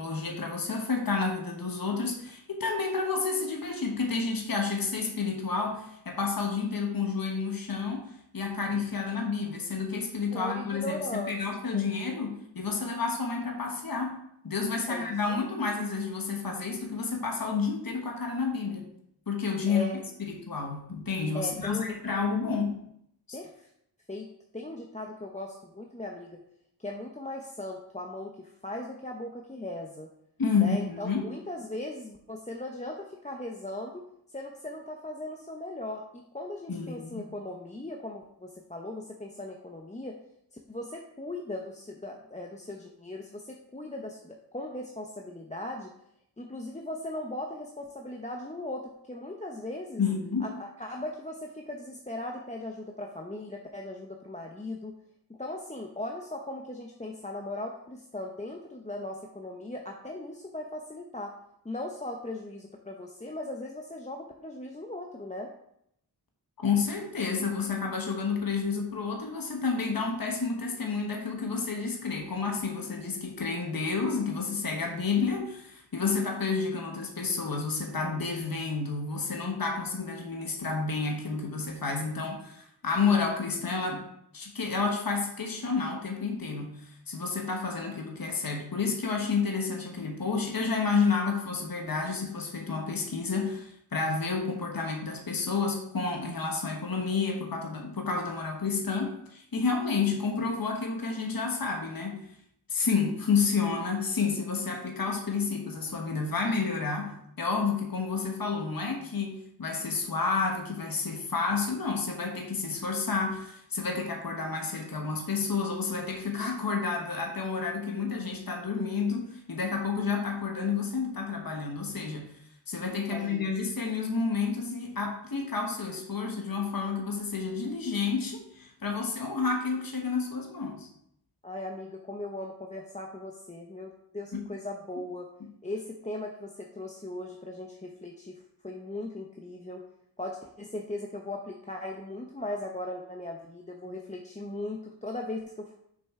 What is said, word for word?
tecnologia para você ofertar na vida dos outros e também para você se divertir, porque tem gente que acha que ser espiritual é passar o dia inteiro com o joelho no chão e a cara enfiada na Bíblia, sendo que espiritual é, por exemplo, você pegar o seu dinheiro e você levar a sua mãe para passear. Deus vai se agradar muito mais às vezes de você fazer isso do que você passar o dia inteiro com a cara na Bíblia, porque o dinheiro é espiritual, entende? Você vai usar ele para algo bom. Perfeito. Tem um ditado que eu gosto muito, minha amiga, que é muito mais santo a mão que faz do que a boca que reza. Né? Então, muitas vezes, você não adianta ficar rezando, sendo que você não está fazendo o seu melhor. E quando a gente pensa em economia, como você falou, você pensando em economia, se você cuida do seu, da, é, do seu dinheiro, se você cuida da, com responsabilidade, inclusive você não bota responsabilidade no outro, porque muitas vezes a, acaba que você fica desesperado e pede ajuda para a família, pede ajuda para o marido. Então, assim, olha só como que a gente pensar na moral cristã dentro da nossa economia, até nisso vai facilitar. Não só o prejuízo para você, mas às vezes você joga o prejuízo no outro, né? Com certeza, você acaba jogando prejuízo para o outro e você também dá um péssimo testemunho daquilo que você diz crer. Como assim? Você diz que crê em Deus, que você segue a Bíblia e você está prejudicando outras pessoas, você está devendo, você não está conseguindo administrar bem aquilo que você faz. Então, a moral cristã, ela ela te faz questionar o tempo inteiro se você está fazendo aquilo que é certo. Por isso que eu achei interessante aquele post. Eu já imaginava que fosse verdade se fosse feita uma pesquisa para ver o comportamento das pessoas com, em relação à economia, por causa, da, por causa da moral cristã, e realmente comprovou aquilo que a gente já sabe, né? Sim, funciona. Sim, se você aplicar os princípios, a sua vida vai melhorar. É óbvio que, como você falou, não é que vai ser suave, que vai ser fácil, não. Você vai ter que se esforçar. Você vai ter que acordar mais cedo que algumas pessoas, ou você vai ter que ficar acordado até um horário que muita gente está dormindo e daqui a pouco já está acordando e você ainda está trabalhando. Ou seja, você vai ter que aprender a discernir os momentos e aplicar o seu esforço de uma forma que você seja diligente para você honrar aquilo que chega nas suas mãos. Ai, amiga, como eu amo conversar com você. Meu Deus, que coisa boa. Esse tema que você trouxe hoje para a gente refletir foi muito incrível. Pode ter certeza que eu vou aplicar ele muito mais agora na minha vida. Eu vou refletir muito toda vez que eu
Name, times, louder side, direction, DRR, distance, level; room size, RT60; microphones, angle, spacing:
voice 1, 0.0-14.2 14.4-18.9 19.3-19.9 20.2-22.8 30.4-31.2 36.7-37.2 50.0-50.5 66.6-84.0 84.3-102.3 102.7-122.3 122.7-130.9 134.3-134.4, left 4 dB, 55° left, 2 dB, 1.2 m, -30 dB
voice 2, 10.3-11.3 11.7-11.8 14.9-15.5 19.7-20.0 21.3-22.0 23.3-23.7 24.1-24.3 24.5-26.4 26.8-30.1 30.6-40.2 40.5-45.9 46.4-50.0 50.4-54.9 55.3-61.3 61.6-65.5 123.1-123.5 131.4-135.3 135.6-139.8 140.2-145.7, left 1 dB, 15° left, 1 dB, 0.7 m, -38 dB
6.7 x 5.9 x 3.6 m, 0.73 s
wide cardioid pair, 65°, 42 cm